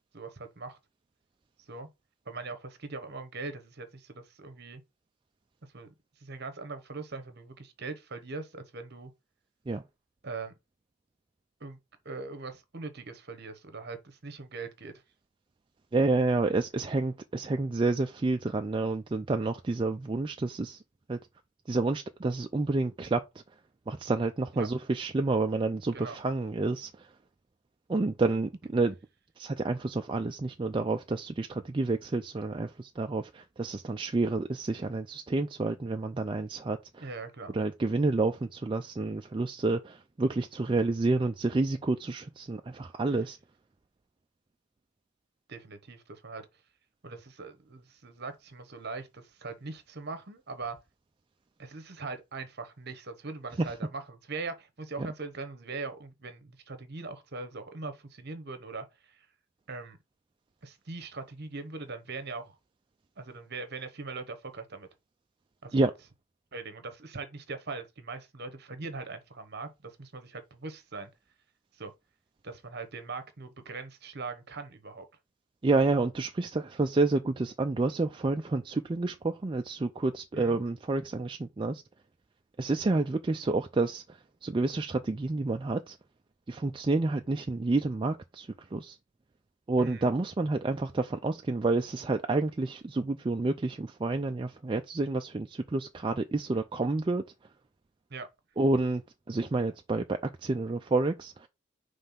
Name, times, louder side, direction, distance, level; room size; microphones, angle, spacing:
voice 1, 0.1-0.8 1.7-1.9 2.3-4.8 5.7-5.9 6.2-9.1 10.2-10.5 11.6-11.8 12.0-14.9 24.5-24.7 25.9-26.2 37.0-37.6 43.1-43.2 45.5-46.5 47.0-50.8 51.6-59.3 59.7-60.0 60.6-62.6 63.2-64.9 65.6-65.8 66.5-71.1 71.7-71.9 72.4-75.0 80.3-80.6 89.8-90.1 98.1-98.3, right 3 dB, 45° right, 1.0 m, -41 dB
voice 2, 15.9-20.8 21.1-21.2 21.7-23.2 23.9-27.1 27.9-28.9 29.4-37.1 37.5-43.4 65.7-65.9 75.6-81.8 82.6-86.0 86.5-89.0 89.7-97.2 98.6-99.0 99.3-101.5, right 3 dB, 20° right, 0.3 m, -29 dB
5.4 x 3.3 x 5.6 m
head